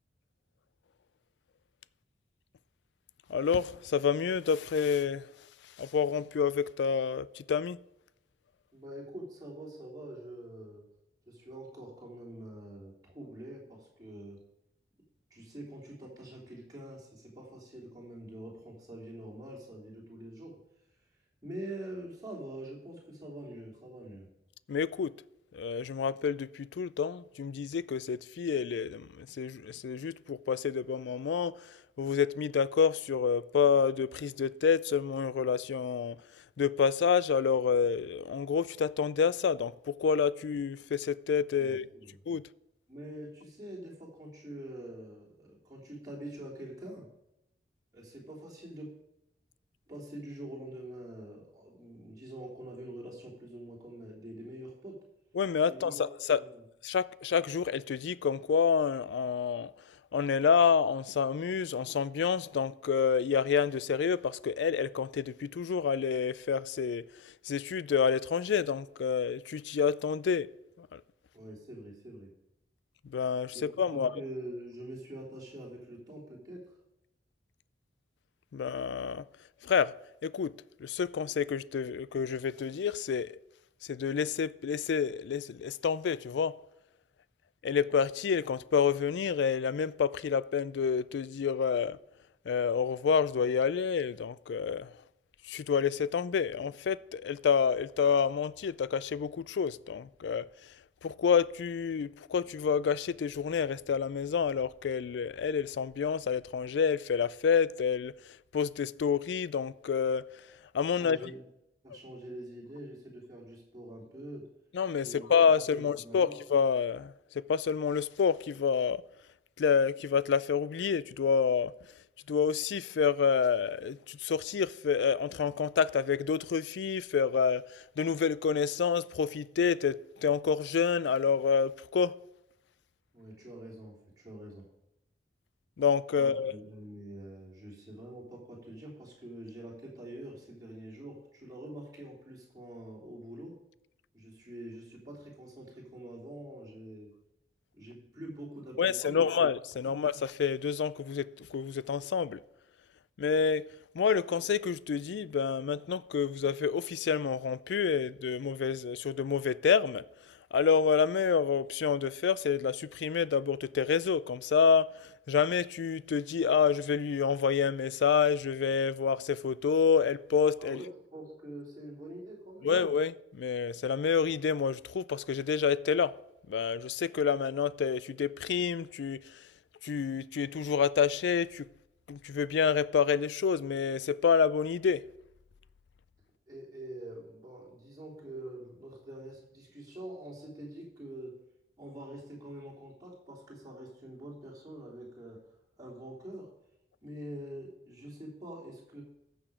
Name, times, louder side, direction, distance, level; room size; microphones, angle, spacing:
voice 1, 3.3-5.3 5.8-7.8 24.7-25.1 25.5-31.5 32.0-36.2 36.6-41.9 42.3-42.4 55.4-56.4 56.8-59.7 60.1-67.1 67.5-70.5 70.8-71.0 73.0-74.1 78.5-79.2 79.6-79.9 80.2-80.5 80.8-83.4 83.9-86.6 87.6-92.0 92.5-94.9 95.5-100.5 101.0-108.1 108.5-110.2 110.7-111.3 114.7-117.1 117.5-119.0 119.6-121.7 122.3-132.2 135.8-136.5 148.8-152.4 153.2-153.7 154.0-160.0 160.5-170.8 172.6-176.2 176.5-179.2 179.8-181.6 182.1-185.0, left 6 dB, 75° left, 0.3 m, -28 dB
voice 2, 8.7-10.8 11.3-14.4 15.3-20.6 21.4-24.3 41.6-42.2 42.9-47.1 47.9-48.9 49.9-55.0 55.6-56.0 56.4-56.6 71.3-72.3 73.5-73.6 73.9-76.7 110.9-111.4 111.8-114.5 115.0-115.3 115.7-116.3 133.1-134.6 136.2-143.6 144.1-147.1 147.7-149.3 149.9-150.0 170.6-172.8 186.5-191.4 191.8-195.4 195.8-196.5 197.0-199.0, right 1 dB, 20° right, 3.3 m, -45 dB
13.0 x 7.0 x 4.9 m
head